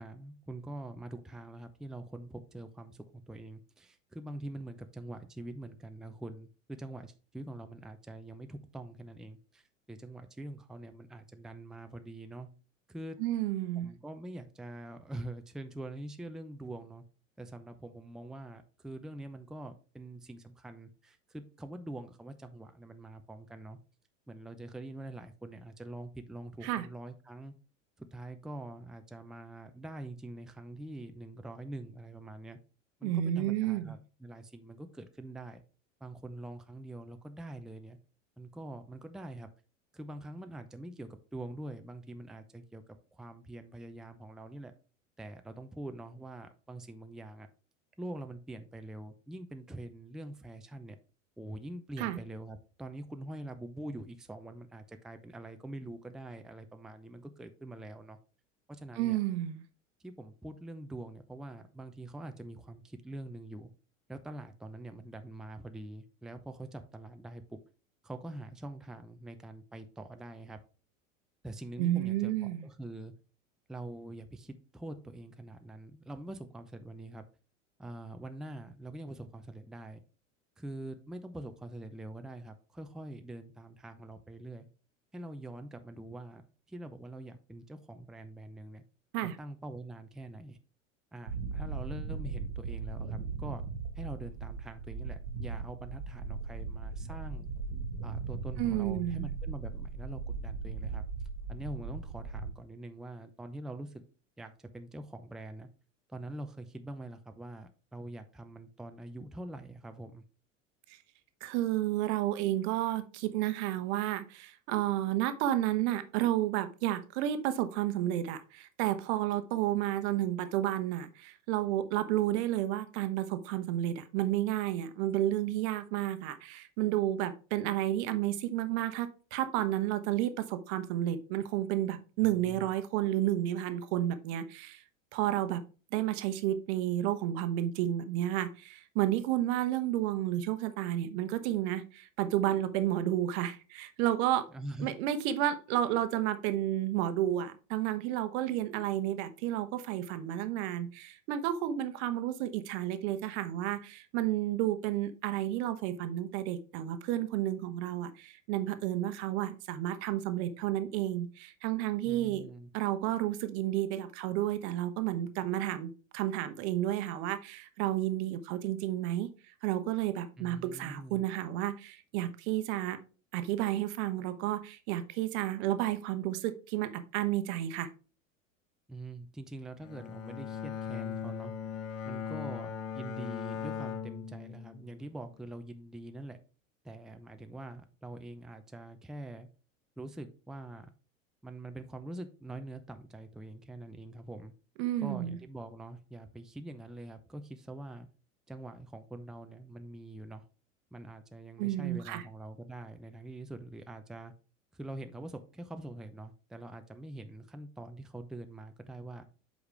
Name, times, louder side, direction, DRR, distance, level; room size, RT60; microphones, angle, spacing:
voice 1, 0.0-12.5 12.9-13.2 13.7-17.0 17.4-23.8 24.3-27.5 28.0-32.6 33.0-35.6 36.0-38.0 38.4-39.5 39.9-44.7 45.2-47.5 48.0-51.0 51.4-58.2 58.7-59.2 60.0-63.7 64.1-67.6 68.0-70.6 71.4-73.1 73.7-77.3 77.8-80.0 80.6-84.7 85.1-86.4 86.7-88.8 89.4-90.6 91.1-93.6 93.9-97.6 98.0-101.0 101.5-104.0 104.4-105.7 106.1-110.2 132.2-132.7 144.5-144.9 162.0-162.7 170.4-171.2 178.9-181.5 182.0-186.4 186.8-189.5 190.0-190.9 191.4-194.5 195.0-198.1 198.5-200.5 200.9-204.3 204.7-209.3, right 1 dB, ahead, 7 dB, 0.6 m, -44 dB
voice 2, 13.2-13.9 26.6-26.9 33.0-34.0 52.0-52.2 59.0-59.6 71.8-72.7 89.1-89.4 98.6-99.3 110.9-111.0 111.4-134.8 135.1-135.6 135.9-144.5 144.8-162.4 162.7-173.0 173.3-177.9 194.8-195.4 201.6-202.2, right 13 dB, 55° right, 10 dB, 1.0 m, -31 dB
sound 1, 91.3-102.5, right 4 dB, 75° right, 1.5 m, -38 dB
Bowed string instrument, 179.8-185.1, left 7 dB, 35° left, 0.9 m, -39 dB
7.9 x 5.3 x 3.3 m, 0.35 s
figure-of-eight pair, 80°, 39 cm